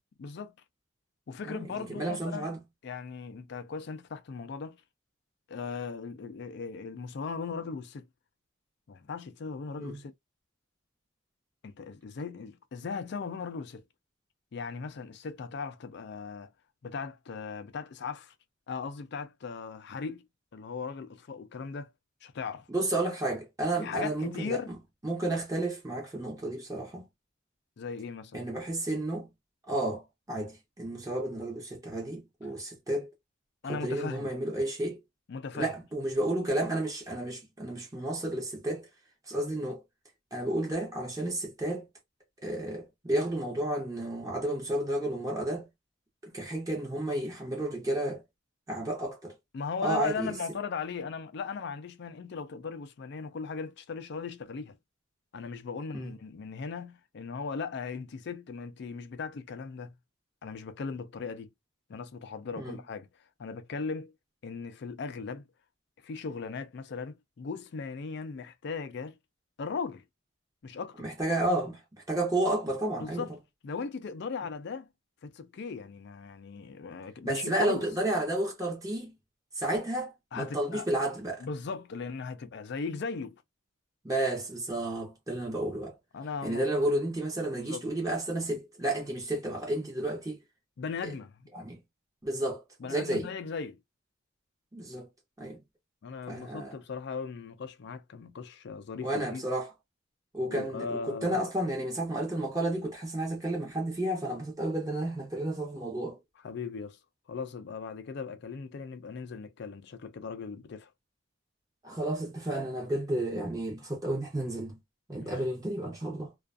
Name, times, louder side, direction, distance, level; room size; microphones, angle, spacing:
voice 1, 0.2-0.5 1.3-2.5 2.8-4.8 5.5-8.0 8.9-10.1 11.6-13.8 14.5-16.5 16.8-18.3 18.7-20.2 20.5-21.9 22.2-22.7 23.8-24.7 27.8-28.4 33.6-34.3 35.3-35.7 49.5-54.8 55.3-59.9 60.4-61.5 61.9-63.1 63.4-64.1 64.4-65.4 66.0-69.2 69.6-70.0 70.6-71.1 73.0-73.3 73.6-74.9 75.2-77.8 80.3-80.9 81.4-83.4 86.1-86.6 87.6-87.9 90.8-91.3 92.8-93.8 96.0-99.4 100.5-101.4 106.4-107.0 107.3-110.9 115.2-115.3, left 5 dB, 55° left, 0.4 m, -38 dB
voice 2, 1.5-2.6 9.8-10.0 22.7-24.8 25.0-27.0 28.3-29.3 29.7-33.1 33.7-35.0 35.5-38.9 39.3-39.8 40.3-41.9 42.4-45.7 46.2-48.2 48.7-49.3 49.8-50.4 55.9-56.1 62.6-62.8 71.0-73.3 77.2-79.1 79.6-81.5 84.0-85.9 86.4-90.4 91.0-91.1 91.5-91.8 92.2-93.3 94.7-95.1 95.4-95.6 96.3-96.8 99.0-99.7 100.3-106.2 111.8-114.8 115.1-116.3, right 1 dB, 15° right, 0.7 m, -32 dB
2.4 x 2.3 x 2.3 m
head